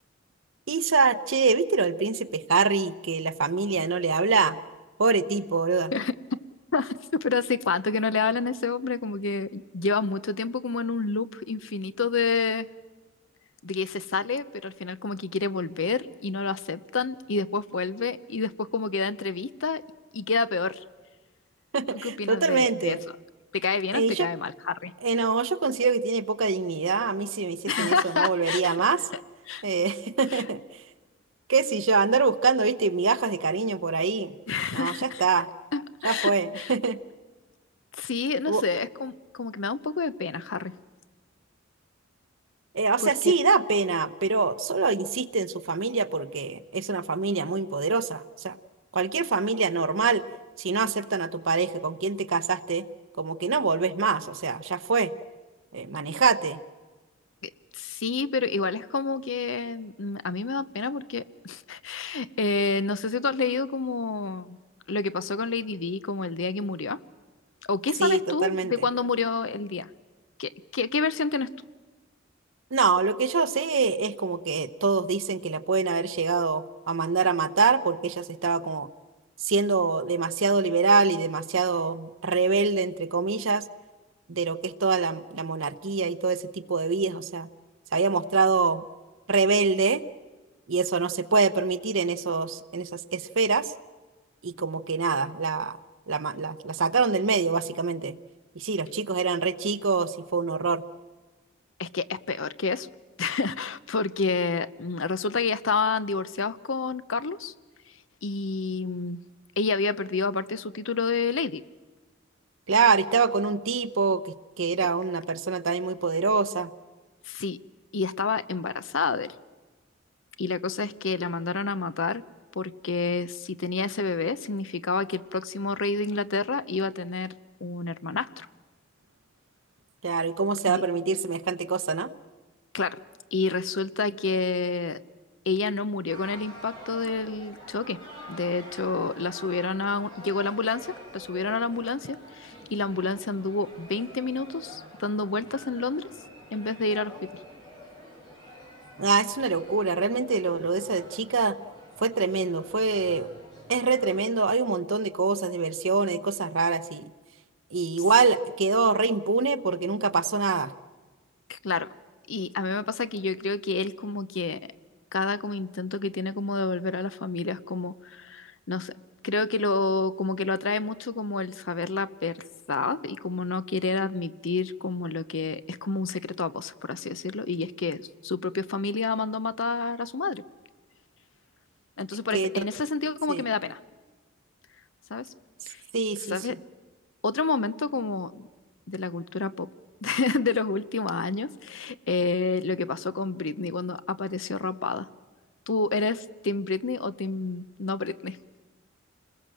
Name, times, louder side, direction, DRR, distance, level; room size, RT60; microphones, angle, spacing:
voice 1, 0.7-4.6 5.0-5.9 21.7-23.0 23.9-24.3 25.0-29.0 29.6-30.6 31.5-34.3 34.7-35.5 36.0-37.0 38.5-38.6 42.7-48.6 48.9-50.2 50.6-52.8 53.2-55.1 55.7-56.6 68.0-68.7 72.7-78.9 79.4-83.6 84.3-87.5 87.9-88.8 89.3-90.0 90.7-93.7 94.4-95.8 96.1-98.1 98.6-100.8 112.7-116.7 130.0-132.1 149.0-151.6 152.0-153.3 153.7-157.1 157.7-160.7 182.3-182.7 183.3-183.4 185.9-186.6, right 4 dB, 85° right, 13 dB, 0.9 m, -25 dB
voice 2, 6.7-12.7 13.6-19.8 20.1-20.8 22.0-23.0 23.5-24.9 27.7-28.8 29.5-29.6 30.3-30.4 34.5-35.2 35.7-36.7 38.0-40.7 43.0-43.3 57.4-64.6 64.9-67.0 67.7-69.9 70.4-71.5 101.8-102.9 103.2-107.5 108.2-109.2 109.6-111.6 117.3-117.6 117.9-119.3 120.4-122.2 122.6-127.3 127.6-128.5 130.7-130.8 132.7-133.0 133.3-135.0 135.5-138.0 138.3-140.9 141.1-146.1 146.5-147.1 161.5-161.9 162.3-164.6 165.1-168.9 169.2-180.4 182.0-183.8 185.1-185.3 185.7-185.8 186.3-186.6 187.2-188.5 188.9-189.7 190.0-195.1 195.7-198.4, left 4 dB, 80° left, 16 dB, 0.8 m, -28 dB
sound 1, 136.1-154.2, equal, 25° left, 7.3 m, -47 dB
28.5 x 20.5 x 7.6 m, 1.3 s
head